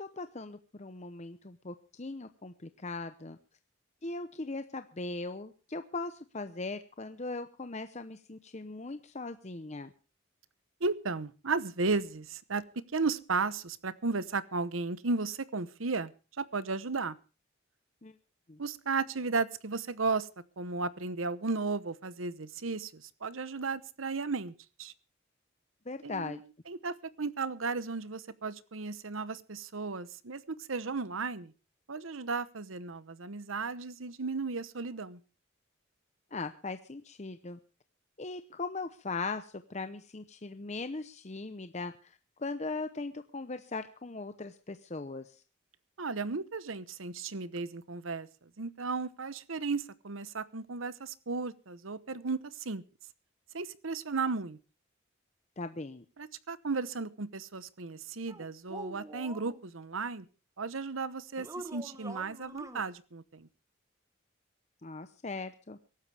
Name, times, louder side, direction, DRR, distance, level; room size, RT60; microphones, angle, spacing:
voice 1, 0.0-3.4 4.0-9.9 18.0-18.2 18.5-18.6 25.9-26.4 36.3-37.6 38.2-45.4 55.6-56.0 64.8-65.8, left 3 dB, 35° left, 9 dB, 0.8 m, -39 dB
voice 2, 10.8-12.6 12.9-16.1 16.4-17.2 18.6-20.3 20.6-24.5 24.8-24.9 26.0-31.5 31.9-35.2 46.0-52.8 53.5-54.6 56.2-60.3 60.6-63.5, right 4 dB, 85° right, 16 dB, 1.0 m, -34 dB
sound 1, 58.3-59.6 61.4-62.8, right 1 dB, 15° right, 1.2 m, -44 dB
23.0 x 12.5 x 3.4 m, 0.35 s
head